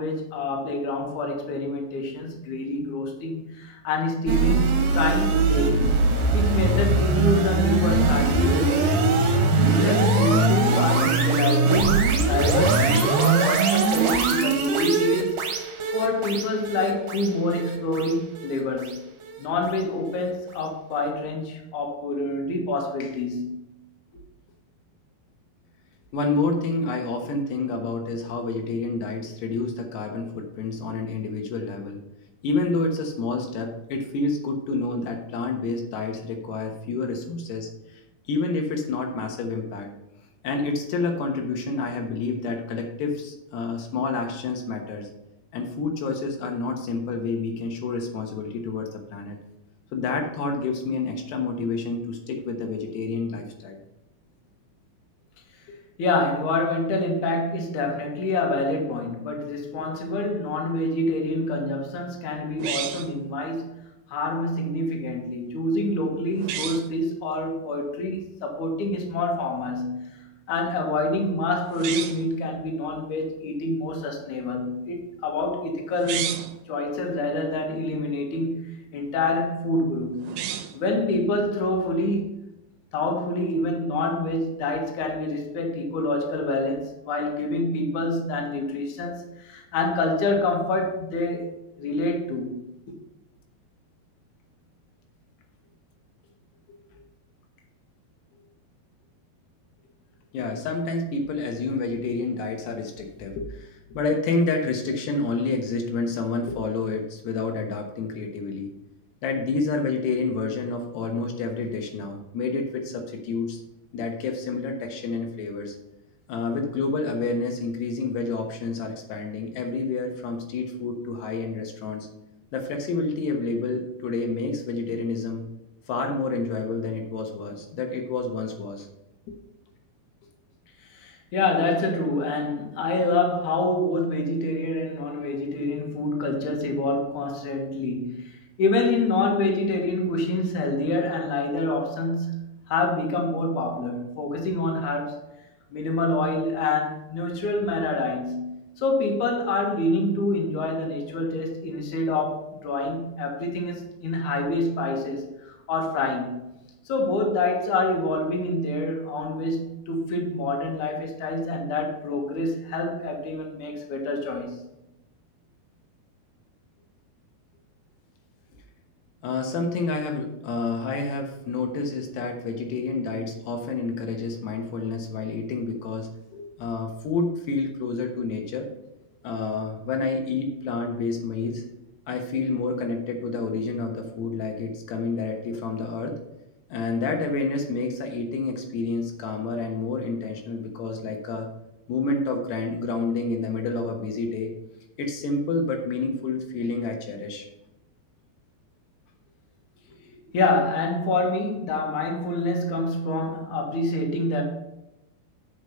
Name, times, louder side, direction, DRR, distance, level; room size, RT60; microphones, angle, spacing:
voice 1, 0.0-9.0 9.6-15.4 15.9-19.0 19.4-23.5 56.0-63.8 64.1-70.1 70.5-80.4 80.7-82.3 82.9-91.5 91.8-92.7 130.9-138.3 138.6-145.2 145.7-155.3 155.7-156.4 156.9-164.6 200.3-204.4, left 2 dB, 60° left, 1 dB, 2.6 m, -26 dB
Positive Vibrations, 4.3-19.4, right 3 dB, 65° right, 2.3 m, -21 dB
voice 2, 26.1-32.0 32.4-38.0 38.3-39.9 40.4-45.1 45.5-49.4 49.9-53.8 100.3-108.7 109.2-113.6 113.9-115.8 116.3-122.1 122.5-125.4 125.9-128.9 129.3-129.4 169.2-178.7 179.2-181.6 182.1-186.2 186.7-191.5 191.9-194.5 195.0-197.5, left 3 dB, 80° left, 3 dB, 3.3 m, -29 dB
sound 1, 62.6-63.2 66.4-66.9 71.7-72.3 75.9-76.6 80.2-80.9, right 10 dB, 85° right, 2.6 m, -31 dB
8.2 x 5.3 x 5.7 m, 0.89 s
omnidirectional pair, 4.7 m